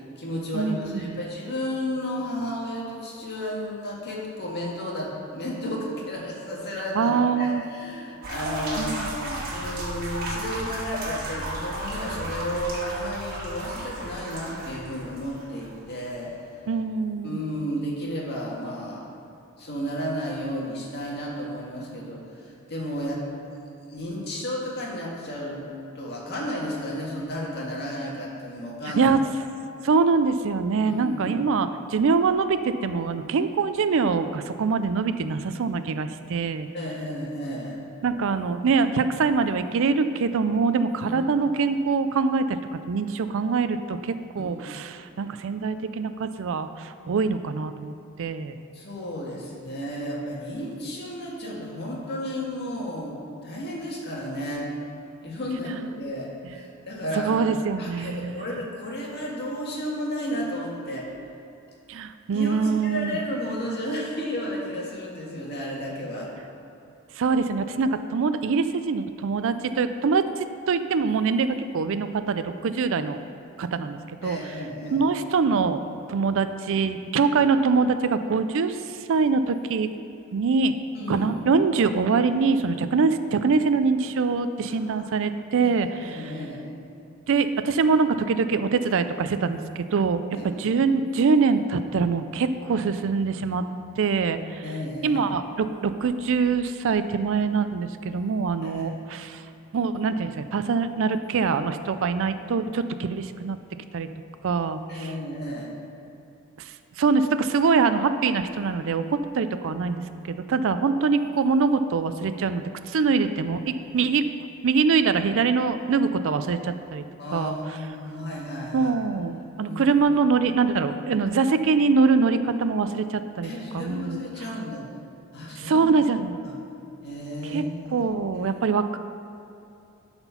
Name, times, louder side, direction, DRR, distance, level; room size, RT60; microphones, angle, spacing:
voice 1, 0.0-16.5 17.2-19.0 19.6-23.2 23.9-25.6 26.0-29.1 30.8-31.4 36.7-37.8 41.0-41.2 44.4-44.5 48.7-54.7 55.2-57.3 57.8-61.1 62.3-62.6 62.8-66.3 74.2-75.0 80.9-81.3 84.7-84.8 85.6-85.7 86.0-86.6 90.3-90.5 94.6-95.2 98.6-98.9 104.9-105.7 117.2-118.9 119.7-119.8 123.4-124.9 125.3-126.6 127.0-128.1, equal, 50° left, -3 dB, 1.8 m, -33 dB
voice 2, 0.5-1.2 7.0-7.6 8.8-9.1 16.7-17.4 29.0-29.2 29.8-36.7 38.0-42.6 42.9-47.9 48.2-48.6 56.4-56.5 57.1-58.5 61.9-63.2 67.1-73.2 73.6-74.4 74.9-75.8 76.1-79.9 80.3-80.7 81.1-86.2 87.3-90.2 90.6-93.6 94.0-94.6 95.0-99.4 99.7-103.6 103.9-104.1 104.4-105.1 106.6-114.2 114.6-117.0 117.3-117.5 118.7-124.2 125.6-126.4 127.4-127.6 127.9-129.0, right 5 dB, 65° right, 11 dB, 0.4 m, -24 dB
sound 1, 8.2-15.8, right 1 dB, 45° right, 1.7 m, -34 dB
12.0 x 4.4 x 5.7 m, 2.7 s
head